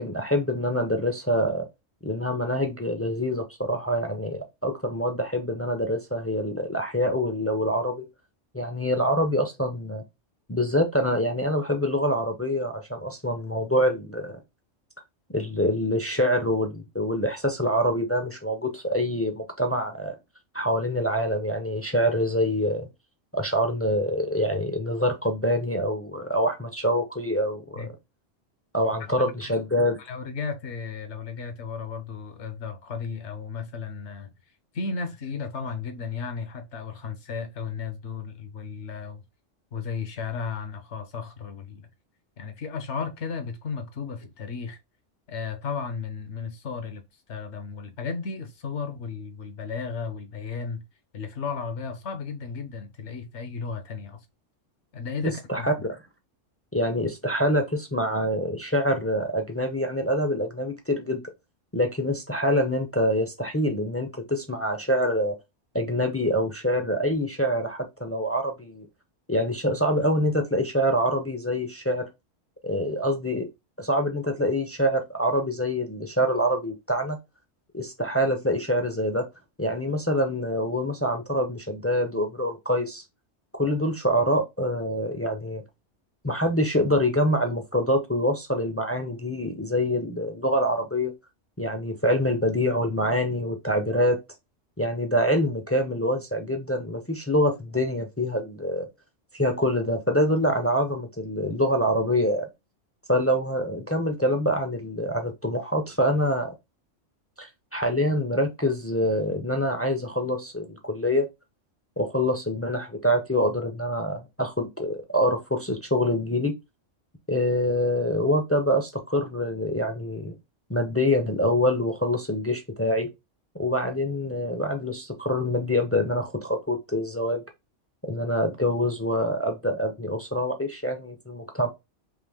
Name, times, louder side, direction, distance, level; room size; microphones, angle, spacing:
voice 1, 0.0-1.7 2.0-8.1 8.5-10.0 10.5-14.4 15.3-20.1 20.5-22.9 23.3-27.9 28.7-30.0 55.2-55.7 56.7-61.2 61.7-65.3 65.7-68.9 69.3-72.1 72.6-73.5 73.8-77.2 77.7-79.3 79.6-83.0 83.5-85.6 86.2-91.1 91.6-94.2 94.8-98.9 99.3-102.5 103.1-106.5 107.4-111.3 112.0-116.5 117.3-120.3 120.7-123.1 123.6-127.4 128.0-131.7, equal, 20° left, 0.3 m, -25 dB
voice 2, 29.2-29.5 30.0-34.3 34.7-39.2 39.7-41.8 42.4-44.8 45.3-47.0 47.3-50.8 51.1-54.2 54.9-55.7, left 5 dB, 65° left, 1.0 m, -34 dB
3.6 x 2.9 x 3.4 m
omnidirectional pair, 1.3 m